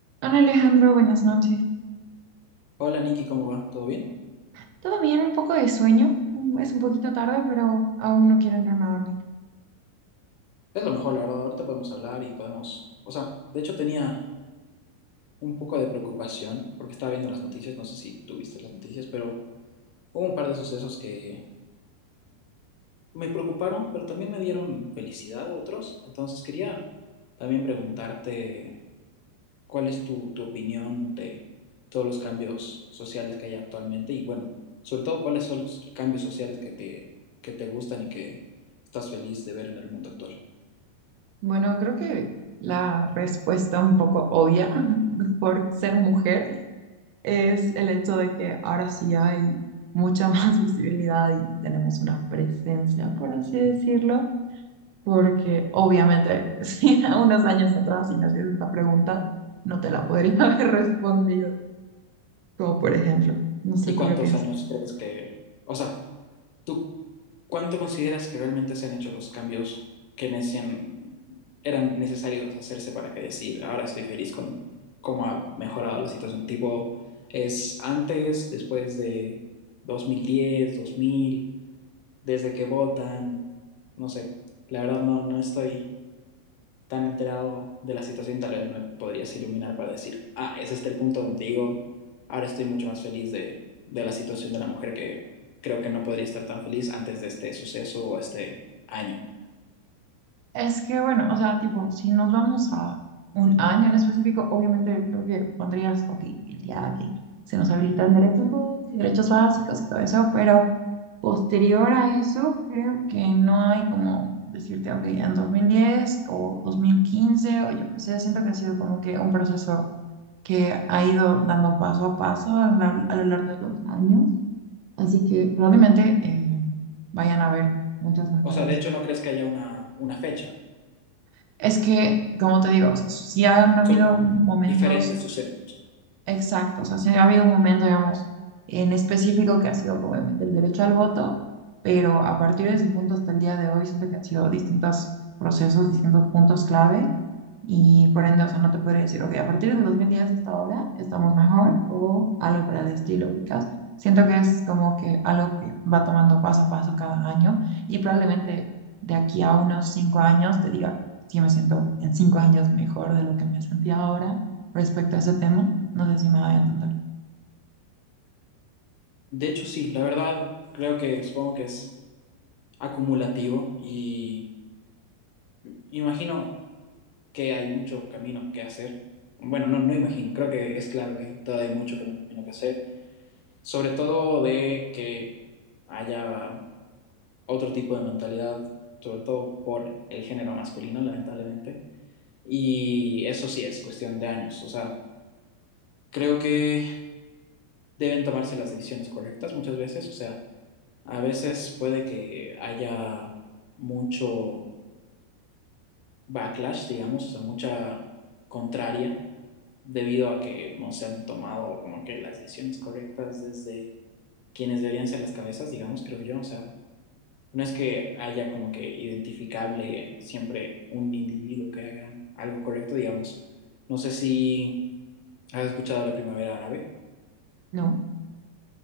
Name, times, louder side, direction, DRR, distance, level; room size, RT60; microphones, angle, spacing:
voice 1, 0.2-1.6 4.6-9.2 41.4-42.3 42.6-46.6 47.2-49.6 49.9-54.3 55.1-59.2 59.7-61.5 62.6-64.4 100.6-103.0 103.3-107.1 107.5-110.7 111.2-119.8 120.5-124.3 125.0-126.7 127.1-127.7 128.0-128.7 131.6-135.1 136.3-138.2 138.7-141.3 141.8-145.1 145.4-147.1 147.7-153.7 154.0-157.6 157.9-158.6 159.0-160.9 161.3-164.4 164.7-166.9 227.7-228.0, right 4 dB, 85° right, 6 dB, 2.9 m, -21 dB
voice 2, 2.8-4.1 10.7-13.3 13.5-14.2 15.4-19.3 20.1-21.4 23.1-26.8 27.4-28.7 29.7-31.3 31.9-34.4 34.8-37.0 37.4-38.4 38.9-40.4 63.9-65.3 65.7-65.9 66.7-66.8 67.5-69.8 70.2-71.1 71.6-74.5 75.0-76.9 77.3-79.4 79.8-81.4 82.2-83.4 84.0-84.2 84.7-85.8 86.9-91.8 92.3-93.6 93.9-95.2 95.6-98.6 98.9-99.2 128.4-130.5 134.7-135.4 169.3-170.4 170.7-171.9 172.8-174.4 175.6-176.5 177.3-178.9 179.4-182.7 183.6-185.3 185.9-186.6 187.5-188.6 189.0-191.8 192.5-194.9 196.1-197.0 198.0-200.3 201.1-203.3 203.8-204.6 206.3-208.0 208.5-209.1 209.9-213.9 214.6-216.7 217.5-223.3 223.9-224.7 225.5-226.8, left 6 dB, 90° left, 1 dB, 2.9 m, -29 dB
6.5 x 3.1 x 5.4 m, 1.3 s
omnidirectional pair, 4.9 m